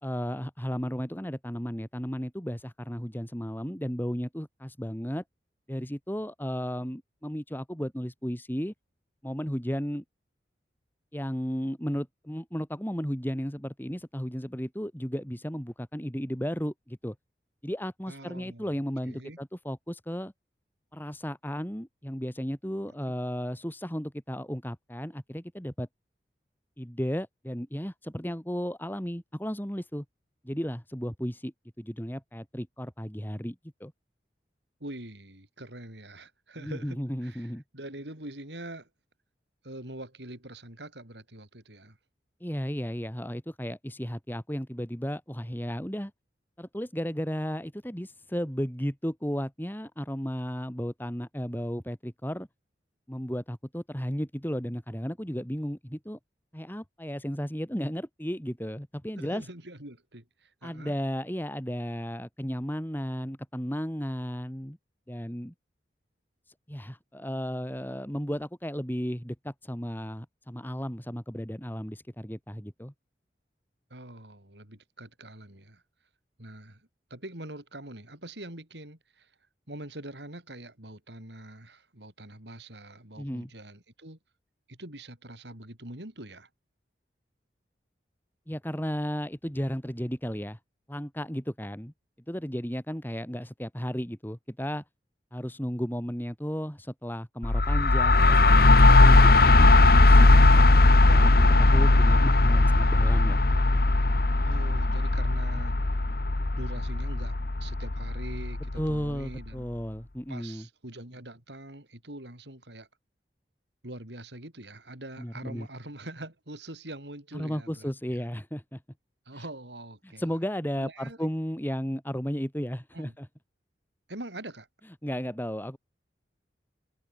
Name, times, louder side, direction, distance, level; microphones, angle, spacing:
voice 1, 0.0-5.2 5.7-8.7 9.2-10.0 11.1-17.1 17.6-20.3 20.9-25.9 26.8-30.0 30.4-33.5 33.8-33.9 36.6-37.6 42.4-46.1 46.6-52.5 53.1-56.2 56.5-59.5 60.6-64.8 65.1-65.5 66.5-72.9 83.2-83.5 88.5-90.6 90.9-91.9 92.3-94.8 95.3-99.8 100.0-100.3 101.0-103.5 108.8-110.7 115.2-115.7 117.3-118.8 119.3-119.4 120.0-123.3 125.0-125.8, equal, 10° left, 3.5 m, -34 dB
voice 2, 18.1-18.8 19.0-19.4 23.0-23.1 34.8-38.9 39.6-42.0 59.2-60.9 73.9-75.8 76.4-76.8 77.1-79.3 79.7-84.2 84.7-86.5 104.4-105.7 106.6-109.7 110.3-112.9 113.8-117.9 119.2-120.2 120.7-121.3 122.9-123.1 124.1-124.7, right 1 dB, 75° right, 6.9 m, -44 dB
sound 1, 97.4-109.1, left 2 dB, 55° left, 1.1 m, -19 dB
head